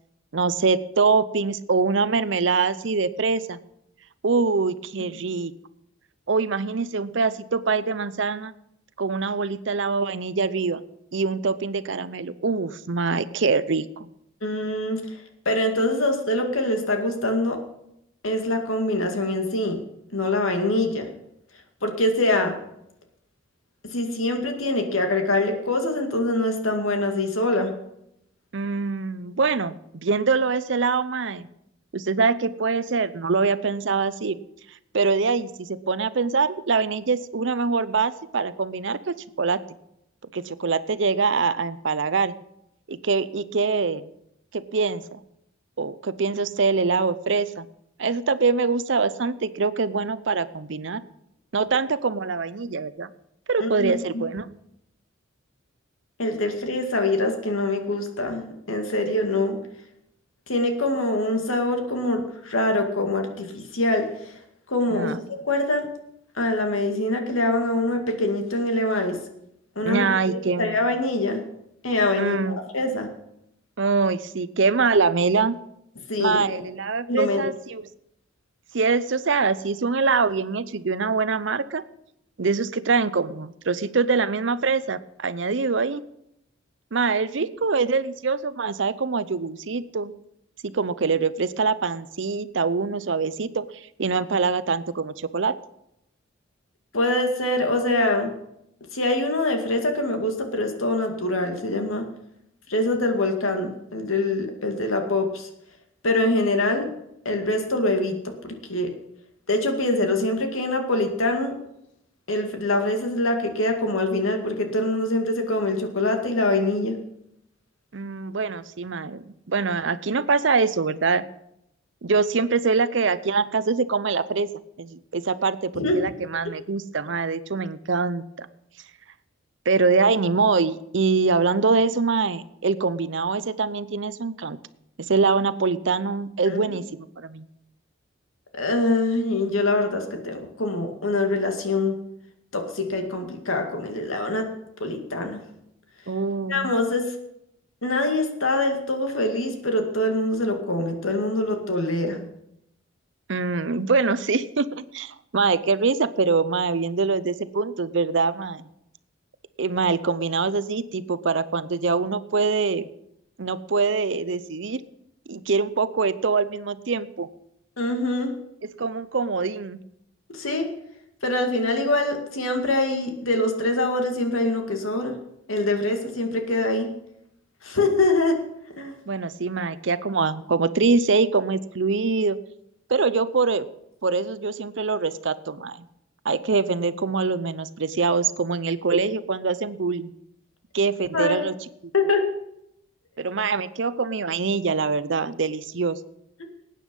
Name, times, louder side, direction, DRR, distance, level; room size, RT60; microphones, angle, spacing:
voice 1, 0.3-3.6 4.2-5.5 6.3-8.5 9.0-10.8 11.1-14.1 28.5-31.5 31.9-34.4 34.9-39.6 40.3-42.3 42.9-44.1 44.5-45.2 45.8-47.7 48.0-51.0 51.5-53.1 53.5-54.5 64.9-65.2 69.8-70.7 72.2-72.6 73.8-75.5 76.2-77.8 78.7-81.8 82.4-86.0 86.9-90.1 90.6-95.5 117.9-121.2 122.0-124.5 124.8-128.5 129.7-134.6 135.1-137.5 146.1-146.7 153.3-158.6 159.6-162.9 163.4-164.8 165.3-167.3 168.6-169.8 179.1-182.4 182.9-183.7 184.0-185.8 186.2-190.1 190.7-191.5 193.2-196.0, right 4 dB, 65° right, 15 dB, 0.7 m, -24 dB
voice 2, 14.4-17.6 18.2-19.8 20.1-21.1 21.8-22.6 23.8-27.7 53.6-54.2 56.2-59.6 60.5-64.3 64.7-65.9 66.4-69.2 69.8-71.4 71.8-73.1 76.1-76.6 77.1-77.5 96.9-98.3 98.9-102.1 102.7-105.5 106.0-106.9 107.3-108.2 108.4-108.9 109.5-111.5 112.3-117.0 125.7-126.0 136.5-136.6 138.5-142.0 142.5-144.5 144.8-145.4 146.5-147.1 147.8-152.2 167.8-168.3 170.3-170.7 171.2-175.1 175.5-176.9 177.6-178.4 178.8-178.9 191.1-191.4 191.9-192.3, left 2 dB, 90° left, 5 dB, 2.2 m, -24 dB
19.0 x 9.2 x 5.4 m, 0.78 s
head